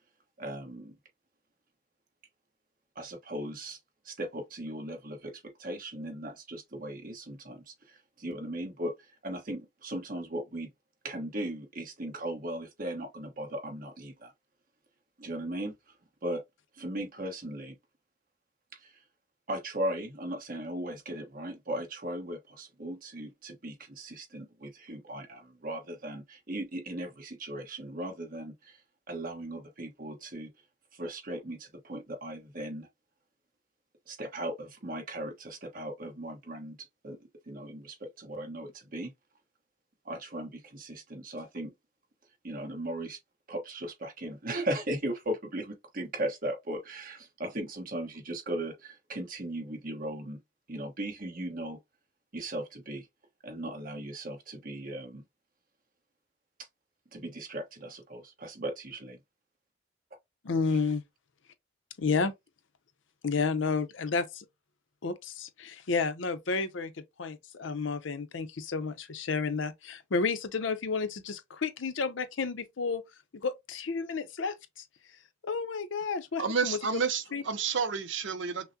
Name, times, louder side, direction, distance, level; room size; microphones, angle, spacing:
voice 1, 0.4-0.9 3.0-3.8 4.0-8.9 9.2-10.7 11.0-14.3 15.2-15.7 16.2-16.4 16.8-17.8 18.8-18.9 19.5-28.8 29.1-30.5 30.9-32.9 34.1-36.8 37.0-37.2 37.5-39.1 40.0-41.7 42.4-43.2 43.5-50.4 50.7-51.8 52.3-53.1 53.4-55.2 57.1-59.2, right 1 dB, 45° right, 1.2 m, -37 dB
voice 2, 60.4-61.0 62.0-62.3 63.2-64.5 65.0-73.0 73.3-74.8 75.4-77.0 77.3-77.4, left 4 dB, 75° left, 0.6 m, -31 dB
voice 3, 76.4-78.8, right 5 dB, 70° right, 0.7 m, -30 dB
5.8 x 2.1 x 2.7 m
head